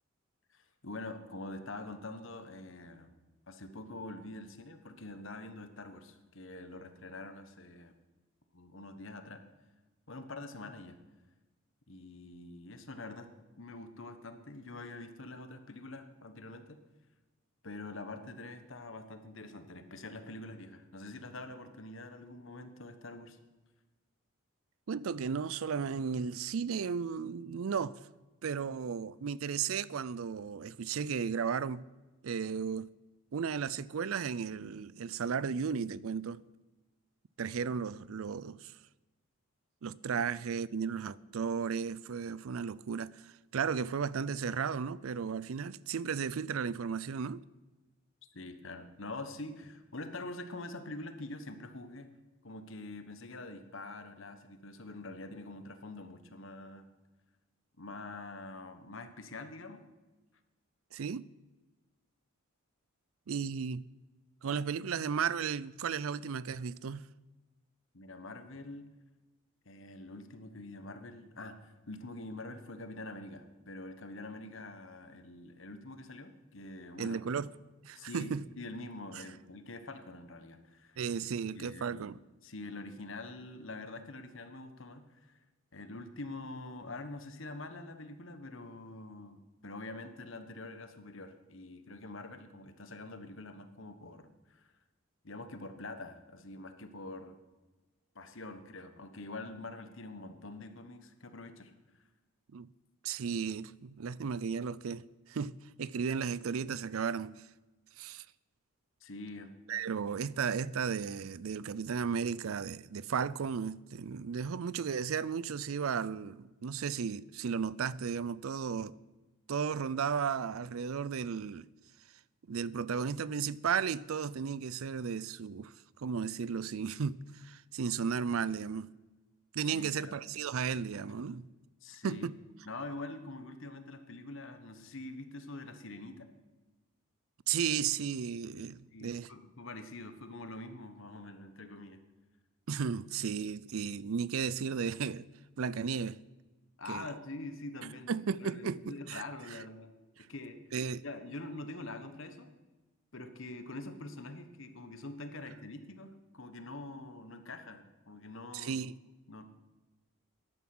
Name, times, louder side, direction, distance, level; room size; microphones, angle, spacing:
voice 1, 0.5-3.1 3.5-7.9 8.5-9.4 10.1-11.0 11.9-13.3 13.6-16.8 17.6-23.4 40.2-40.3 48.3-52.1 52.4-56.9 57.8-59.8 67.9-68.9 69.6-77.2 77.9-81.0 81.5-82.1 82.4-85.4 85.7-94.7 95.2-97.4 98.1-101.7 109.0-109.5 129.7-130.2 131.8-132.3 132.6-136.3 138.9-142.0 146.8-148.1 148.4-150.6 151.0-152.5 153.1-158.9 159.3-159.4, left 2 dB, 65° left, 1.3 m, -45 dB
voice 2, 24.9-28.0 28.4-31.8 32.2-32.9 33.3-36.4 37.4-38.7 39.8-47.4 60.9-61.2 63.3-63.8 64.4-67.0 77.0-77.5 77.8-78.5 81.0-82.2 102.5-102.7 103.0-107.4 108.0-108.3 109.7-119.0 119.5-121.7 122.5-125.7 126.0-128.9 129.5-131.5 132.0-132.3 137.5-139.3 142.7-145.3 145.6-146.2 146.9-147.1 148.1-149.2 149.5-149.6 150.2-150.3 150.7-151.0 158.5-158.9, right 6 dB, 75° right, 0.4 m, -34 dB
14.5 x 11.0 x 6.2 m
head